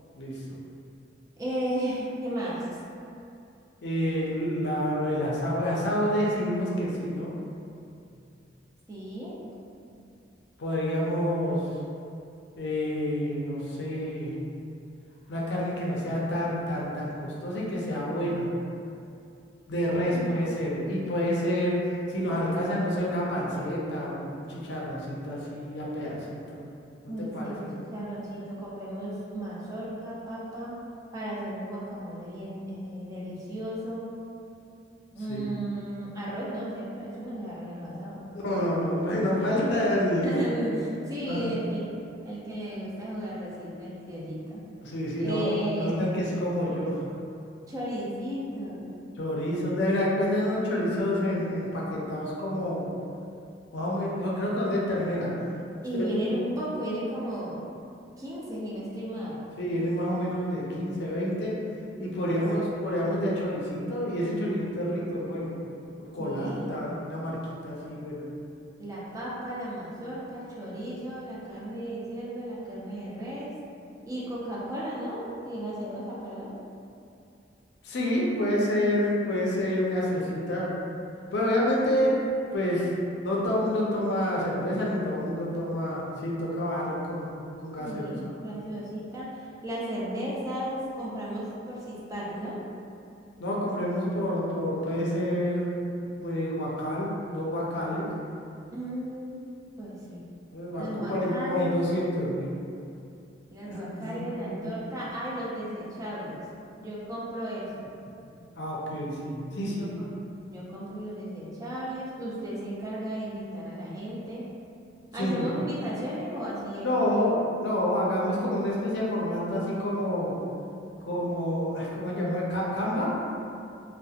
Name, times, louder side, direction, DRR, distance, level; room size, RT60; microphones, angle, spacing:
voice 1, 1.4-2.8 8.1-8.2 8.9-9.4 20.1-20.3 27.1-30.8 31.1-34.1 35.1-38.3 40.2-41.9 42.2-44.6 45.2-46.0 47.7-48.9 55.8-57.6 58.2-59.4 62.2-62.4 66.2-66.9 68.8-73.5 74.1-76.5 87.8-92.6 98.7-99.4 99.8-100.3 100.8-101.8 103.5-106.4 106.8-107.9 109.6-110.1 110.5-114.4 115.1-117.4, right 1 dB, 20° right, -7 dB, 0.4 m, -34 dB
voice 2, 3.8-7.3 10.6-11.6 12.6-14.3 15.3-18.5 19.7-21.8 22.1-26.6 27.0-27.7 35.3-35.5 38.3-40.4 41.3-41.4 44.8-45.5 45.8-46.9 49.2-52.9 53.7-55.3 55.9-56.1 56.3-56.4 59.6-61.5 62.0-65.6 66.0-67.4 67.6-68.3 77.8-80.7 81.3-82.2 82.5-82.9 83.2-87.3 87.6-88.3 93.4-98.1 100.5-102.5 103.7-104.2 104.4-104.7 108.6-109.9 115.2-115.5 116.8-120.4 121.0-123.1, equal, 65° left, -5 dB, 0.5 m, -28 dB
2.7 x 2.1 x 2.3 m, 2.5 s
head